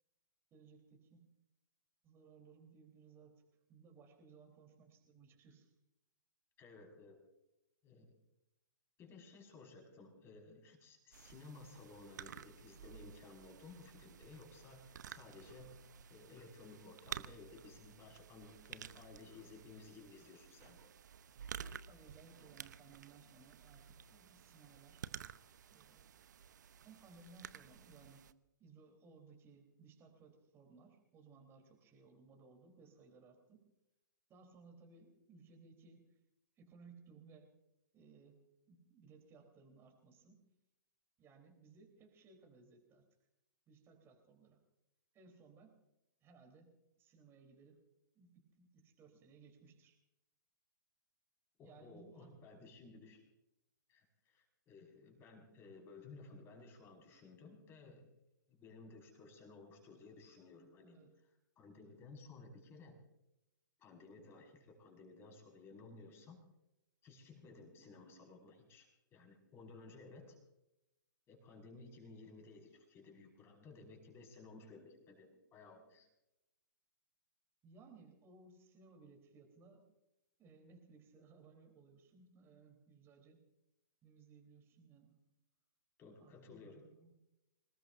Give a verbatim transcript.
gelecekteki zararlarım diyebiliriz artık. Bunu da başka bir zaman konuşmak isterim açıkçası. Evet, evet. Ee, bir de şey soracaktım. Ee, hiç sinema salonlarına gidip izleme imkanı oldu mu bu filmleri, yoksa sadece e, elektronik ortamda evde bizim daha çok anlattığımız, ailece izlediğimiz gibi izliyorsun sen bu? Tabii özellikle yani pandemiden sonra artık sinemalar hem pandemiden sonra yani izle, oradaki dijital platformlar o zaman daha çok şey oldu, moda oldu ve sayılar arttı. Daha sonra tabii ülkedeki ekonomik durum ve e, bilet fiyatlarının artması yani bizi hep şeye kadar izletti artık. Dijital platformlara. En son ben herhalde sinemaya gideri üç dört seneye geçmiştir. Yani Oho, ben de şimdi düşündüm. Ee, ben e, böldüm lafını. Ben de şu an düşündüm de benim de üç dört sene olmuştur diye düşünüyorum. Hani evet. Pandemiden sonra bir kere, pandemi dahil ve pandemiden sonra yanılmıyorsam hiç gitmedim sinema salonuna hiç. Yani ondan önce evet. E, pandemi iki bin yirmideydi Türkiye'de büyük oranda. Demek ki beş sene olmuş benim gitmedi. Bayağı olmuş. Yani o sinema bileti fiyatına e, Netflix'e abone oluyorsun. E, yüzlerce film izleyebiliyorsun yani. Doğru, katılıyorum.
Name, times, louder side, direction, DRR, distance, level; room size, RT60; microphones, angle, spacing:
voice 1, 0.5-1.3 2.0-5.7 21.9-25.1 25.7-26.1 26.8-28.3 28.6-33.7 34.3-36.2 36.6-37.6 37.9-38.4 38.7-40.5 41.2-43.0 43.7-44.6 45.1-45.8 46.2-46.7 47.0-47.8 48.2-50.0 51.6-52.3 60.8-61.1 77.6-79.9 80.4-83.4 84.0-85.2 86.2-87.1, right 4 dB, 20° right, 2 dB, 3.6 m, -62 dB
voice 2, 6.6-7.2 7.8-8.2 9.0-15.8 16.1-20.9 51.6-53.3 53.9-58.1 58.5-61.0 61.6-63.0 63.8-66.5 67.0-70.4 71.3-76.1 86.0-86.8, left 3 dB, 20° left, 2 dB, 5.4 m, -56 dB
(Finger) Nuts crack, 11.1-28.3, right 8 dB, 60° right, 0.7 m, -53 dB
27.0 x 19.0 x 2.6 m, 0.89 s
figure-of-eight pair, 115°, 11 cm